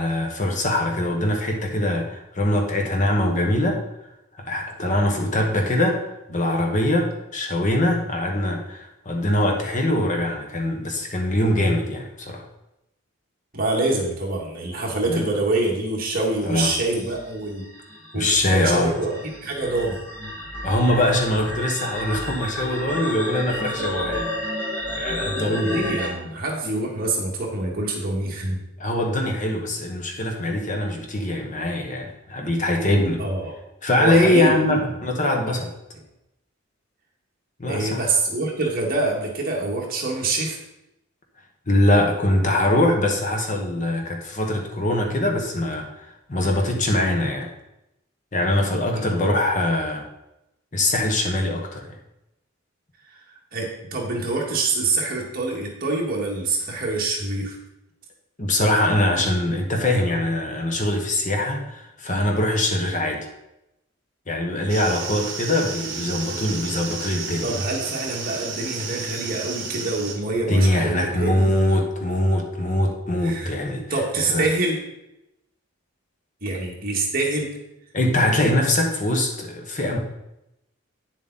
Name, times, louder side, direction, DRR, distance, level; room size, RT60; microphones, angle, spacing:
voice 1, 0.0-3.8 4.4-12.4 15.1-15.2 16.5-16.7 18.1-18.9 20.6-24.3 24.9-25.8 28.8-33.2 33.8-35.7 37.6-38.1 41.7-47.5 48.3-50.1 50.7-52.0 58.4-63.3 64.3-67.6 70.5-74.5 77.9-80.0, left 1 dB, 35° left, 2 dB, 1.2 m, -22 dB
voice 2, 13.5-17.6 18.1-20.0 25.6-28.6 33.2-33.5 34.0-34.8 35.5-35.6 37.6-40.6 48.9-49.1 53.5-57.6 67.4-71.6 73.2-73.5 73.9-74.8 76.4-77.5, right 2 dB, 40° right, -2 dB, 2.0 m, -25 dB
sound 1, 16.8-26.1, left 1 dB, 10° left, 2.1 m, -31 dB
Kitchen Hob - Flame Ignition, 64.7-70.2, right 5 dB, 55° right, 1.6 m, -32 dB
9.4 x 7.3 x 4.1 m, 0.88 s
head